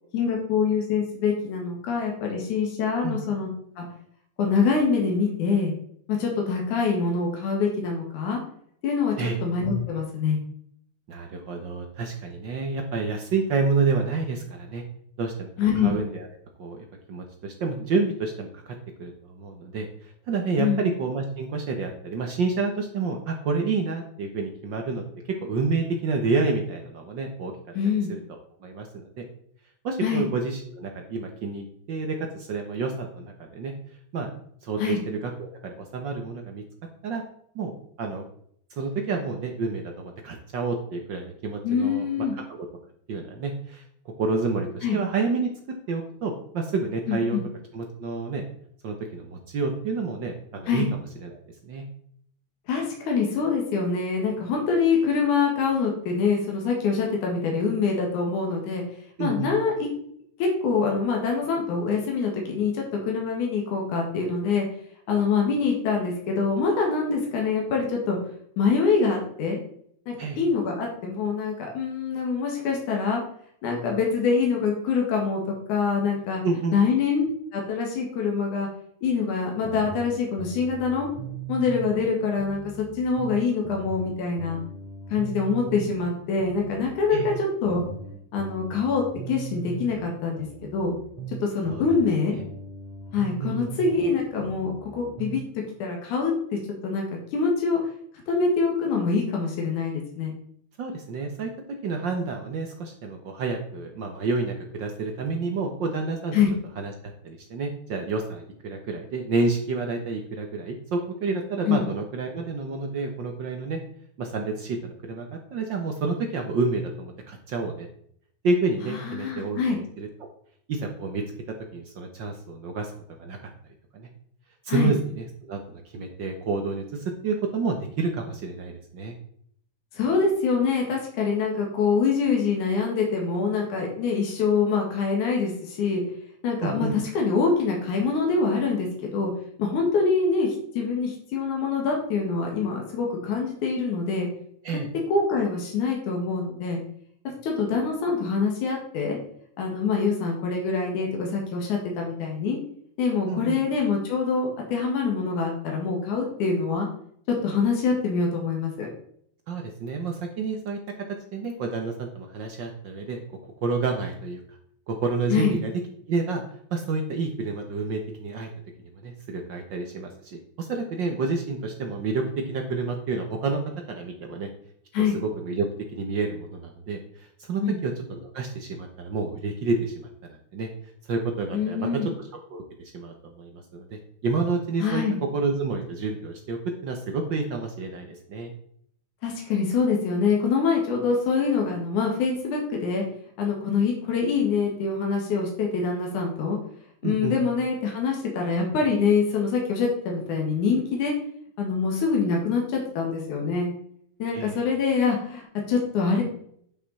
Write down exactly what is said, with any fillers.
金額を優先すべきなのか、やっぱり新車のその、なんか、こう長い目で見て、ま、ちょっと高いものを買うべきなのかっていうのはちょっええ。と迷ってますね。なるほど、確かにね、やっぱ安い買い物ではないですからね。どうしてもこうはい。買うんであれば、こうやっぱ気持ちとしても準備としてもかかってくると思うので、ただね、やっうん。ぱりこう、ま、新古車であったり、ま、新車だとしても、あ、これいいなっていう風に決まるのって結構運命的な出会いみたいなのもね、大きかったりすうん。ると思いますので、もしはい。こうご自身の中で今気に入って、で、かつそれも予算の中でね、まあ、想はい。定している額の中で収まるものが見つかったら、もう、あの、その時はもうね、運命だと思って買っちゃおうっていうくらいの気持うちの、ま、ーん。覚悟とかっていうのはね、心積もりとしはい。ては早めに作っておくと、ま、すぐね、対応うんうん。とか気持ちのね、その時の持ちようっていうのもね、あの、はい。いいかもしれないですね。確かにそうですよね。なんかほんとに車買うのってね、そのさっきおっしゃってたみたいに運命だと思うので、ま、うんうん。ない結構あの、ま、旦那さんとお休みの時にちょっと車見に行こうかっていうので、あの、ま、見に行ったんですけど、まだなんですかね、やっぱりちょっと迷いがあって、なんかええ。いいのがあっても、なんか、うーん、でももしかしたら、なんか別でいいのが来るかもとか、なんかうんうん。来年新しい車がいいのが、また新しいこの新型のモデルが出るから、なんかそっちの方がいいのかもみたいな感じで思ってしまって、なんかなかええ。なかちょっと、あの、買おうって決心できなかったんですけど、ちょっとそのそうなん運命ですね。はい、このうんうん。次なんかもうここビビッときたら買うってちょっとなんか気持ちを固めておくのもいいかもしれないですね。そうですね。そういった時の判断をね、少しでもこう早く、ま、迷いなく下せるためにも、こう旦那さんとちょっはい。と話し合ったりしてね、じゃあ予算いくらくらいで、年式はだいたいいくらぐらい、走行距離だったら、ま、うん。どのくらいまでのもので、このくらいのね、ま、さん列シートの車があったら、じゃあもうその時はもう運命だと思って買っちゃおうねっていう風にね、決めてああ、おいたはい。りすると、いざこう見つけた時にそのチャンスを逃すことがなかったりとかね、スはい。ムーズにね、その後の決めて行動に移すっていうこともできるかもしれないですね。そうですよね。確かになんかこう、うじうじ悩んでても、なんかね、一生まあ買えないですし、なんか、ま、うんうん。確かに大きな買い物ではあるんですけど、ま、ほんとにね、ひ自分に必要なものだっていうのは今すごく感じているので、ええ。買って後悔はしないと思うので、やちょっと旦那さんと話し合って、あの、ま、予算これぐらいでとかさっきおっしゃってたみたいに、で、もうこうんうん。れでもうちょうど当てはまるものがあったらもう買うっていうのは、ちょっと話し合ってみようと思います。そうですね。もう先にそういった形でね、こう旦那さんとも話し合った上で、こう心構えというか、心の準はい。備ができていれば、ま、そういったいい車と運命的に会えた時にもね、すぐ買えたりしますし、おそらくね、ご自身としても魅力的な車っていうのは他の方から見てもね、きっとはい。すごく魅力的に見えるものなので、そのうん。時をちょっと逃してしまったら、もう売り切れてしまったらってね、そういうことがあうったらまたちょっーん。とショックを受けてしまうと思いますので、今のうちにそういったはい。心積もりと準備をしておくっていうのはすごくいいかもしれないですね。確かにそうですよね。この前ちょうどそういうのがあの、ま、Facebook であの、このいこれいいねっていうお話をしてて、旦那さんと。うん、うんうん。でもねって話してたらやっぱりね、そのさっきおっしゃってたみたいに人気で、あの、もうすぐになくなっちゃってたんですよね。で、なんかそええ。れで、あ、あ、ちょっとあれ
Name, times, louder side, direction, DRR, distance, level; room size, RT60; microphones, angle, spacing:
voice 1, 0.1-3.5 3.8-3.9 4.4-5.7 6.1-8.4 8.8-10.4 15.6-15.9 20.6-20.9 27.7-28.1 30.0-30.3 34.8-35.0 41.6-42.4 44.8-45.0 47.1-47.4 50.7-50.9 52.7-58.8 59.2-59.9 60.4-64.7 65.1-68.2 68.6-69.6 70.1-73.2 73.6-76.4 76.7-77.2 77.5-78.7 79.0-81.1 81.5-84.6 85.1-87.8 88.3-90.9 91.4-92.4 93.1-95.4 95.8-97.8 98.3-100.3 106.3-106.5 111.7-111.8 118.9-119.8 124.7-124.9 129.9-136.0 136.4-139.3 139.6-144.3 145.1-146.8 147.2-149.2 149.6-152.6 153.0-156.9 157.4-158.9 165.3-165.6 174.9-175.2 177.6-177.8 181.5-182.1 184.8-185.2 189.2-193.0 193.4-196.6 197.0-201.1 201.6-203.7 204.2-206.2, left 5 dB, 80° left, 0 dB, 3.2 m, -25 dB
voice 2, 11.1-14.8 15.2-15.5 15.8-16.3 16.6-25.0 25.4-27.5 28.1-28.2 28.6-29.2 29.8-33.7 34.1-34.3 34.6-36.6 37.0-37.2 37.5-37.7 38.0-38.2 38.7-42.7 43.1-43.8 44.2-45.5 45.9-47.4 47.7-48.4 48.8-50.8 51.2-51.8 59.2-59.5 70.2-70.4 76.4-76.8 87.1-87.3 91.7-91.8 93.4-93.7 100.8-101.5 101.8-106.4 106.8-113.8 114.2-117.9 118.4-119.6 120.0-120.1 120.7-121.2 121.7-122.9 123.2-123.5 123.9-124.1 124.6-129.2 136.6-137.0 144.6-144.9 153.3-153.6 159.5-160.8 161.3-163.2 163.6-164.4 164.9-165.7 166.1-166.4 166.7-168.5 168.9-173.6 173.9-174.5 175.1-175.7 175.9-180.7 181.1-182.1 182.5-183.9 184.2-185.0 185.3-188.5 197.0-197.3 204.3-204.6, right 4 dB, 75° right, 3 dB, 1.0 m, -29 dB
sound 1, 79.6-82.1 82.4-86.1 86.4-90.1 90.4-94.1 94.4-95.5, right 6 dB, 10° left, 2.5 m, -39 dB
10.0 x 5.9 x 4.1 m, 0.65 s
omnidirectional pair, 3.5 m